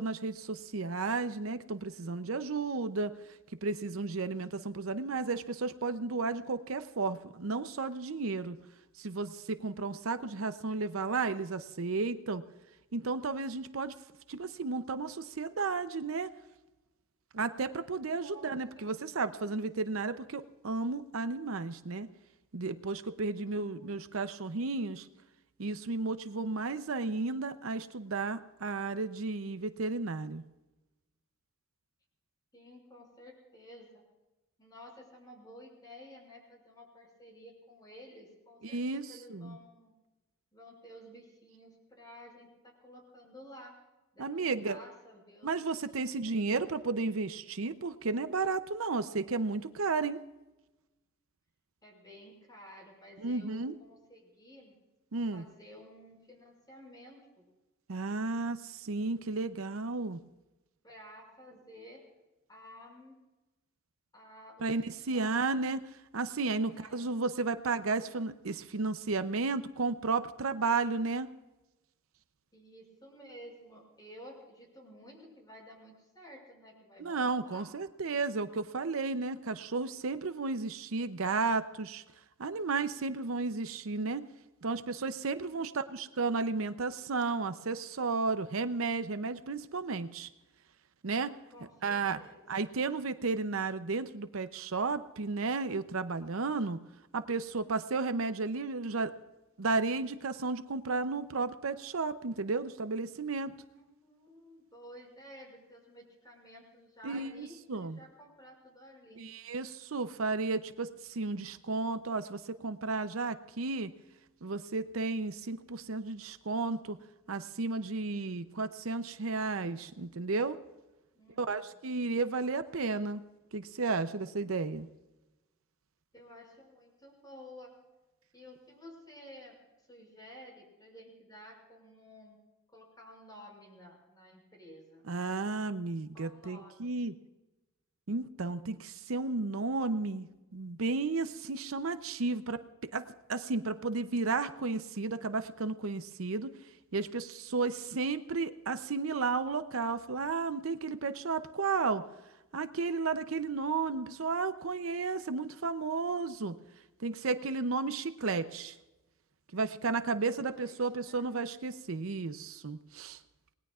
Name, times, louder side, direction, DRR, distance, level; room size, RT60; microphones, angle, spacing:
voice 1, 0.0-3.1 3.6-8.6 9.0-12.4 12.9-14.0 14.3-16.3 17.3-22.1 22.5-25.1 25.6-30.4 38.6-39.5 44.2-44.8 45.4-50.2 53.2-53.8 55.1-55.4 57.9-60.2 64.6-65.8 66.1-71.3 77.0-82.0 82.4-84.3 84.6-90.3 91.0-91.4 91.8-92.2 92.5-96.8 97.1-99.1 99.6-103.5 107.0-108.0 109.2-113.9 114.4-117.0 117.3-120.6 121.4-123.2 123.5-124.9 135.1-137.1 138.1-140.3 140.5-146.6 146.9-152.0 152.5-156.5 157.0-158.8 159.5-163.2, right 3 dB, 75° right, 11 dB, 0.7 m, -33 dB
voice 2, 18.2-18.9 19.2-19.6 23.3-24.1 32.5-34.0 34.6-39.9 40.5-43.7 44.1-46.3 51.8-54.7 55.3-57.4 60.8-62.0 62.5-63.2 64.1-65.3 66.7-67.5 72.5-77.7 85.4-86.1 91.5-92.6 103.6-109.2 121.1-121.7 126.1-127.7 128.3-132.4 132.7-135.1 136.1-136.9 160.5-161.3, equal, 20° left, 0 dB, 6.1 m, -53 dB
28.0 x 19.5 x 2.5 m, 1.0 s
head